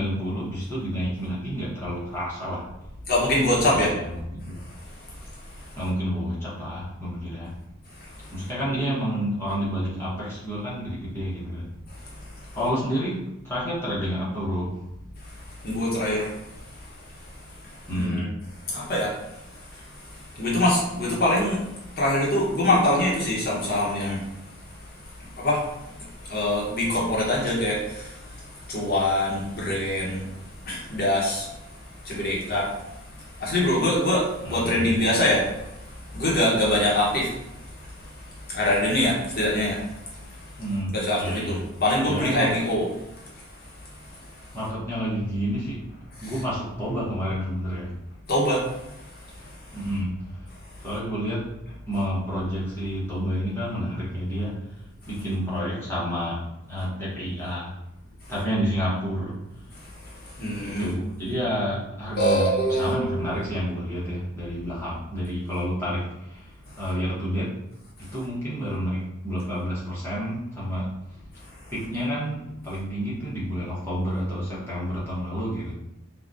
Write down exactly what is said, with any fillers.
dulu, habis itu dinaikin lagi nggak terlalu terasa lah. Nggak mungkin gocap ya? Nggak mungkin gocap lah, mungkin ya. Maksudnya kan dia emang orang di balik Apex juga kan gede-gede gitu kan. Kalau sendiri terakhir trading apa bro? Gue terakhir hmm. apa ya? Gue itu mas, gue itu paling terakhir itu gue mantaunya itu sih saham-saham yang apa uh, big corporate aja kayak Cuan, Brand, Das, C B D I K. Asli bro, gue gue buat trading biasa ya. Gue gak, gak banyak aktif. Ada ini ya, setidaknya ya. Hmm. Gak seaktif itu. Paling gue beli I P O. Marketnya lagi gini sih. Gue masuk Toba kemarin sebenernya. Toba? Hmm. Soalnya gue lihat memproyeksi Toba ini kan menariknya dia bikin proyek sama uh, T P I A, tapi yang di Singapura. Hmm. Jadi ya harga sama menarik sih yang gue lihat ya dari belakang. Dari kalau lu tarik uh, year to date itu mungkin baru naik delapan belas persen sama peaknya kan paling tinggi tuh di bulan Oktober atau September tahun lalu gitu.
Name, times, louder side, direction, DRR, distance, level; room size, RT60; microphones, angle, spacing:
voice 1, 0.0-2.6 3.7-4.6 5.8-7.5 8.3-11.7 12.5-13.2 13.4-14.7 17.9-18.2 34.4-34.9 40.6-40.9 41.2-41.6 42.0-42.5 44.5-45.8 46.2-47.9 49.7-50.1 50.8-51.5 51.9-54.6 55.1-57.7 58.3-59.4 60.6-66.5 66.8-67.5 68.1-70.9 71.7-75.7, equal, 10° left, -8 dB, 0.8 m, -29 dB
voice 2, 3.1-3.9 5.5-5.6 8.2-8.3 12.4-12.5 15.4-16.4 17.2-17.3 17.6-18.3 18.7-21.6 21.9-24.2 25.2-31.6 31.9-40.6 40.9-42.8 46.2-46.3 48.3-48.8 49.4-49.5 60.0-60.9 62.2-63.4, left 1 dB, 45° left, -5 dB, 0.9 m, -25 dB
3.4 x 2.2 x 2.6 m, 0.90 s
head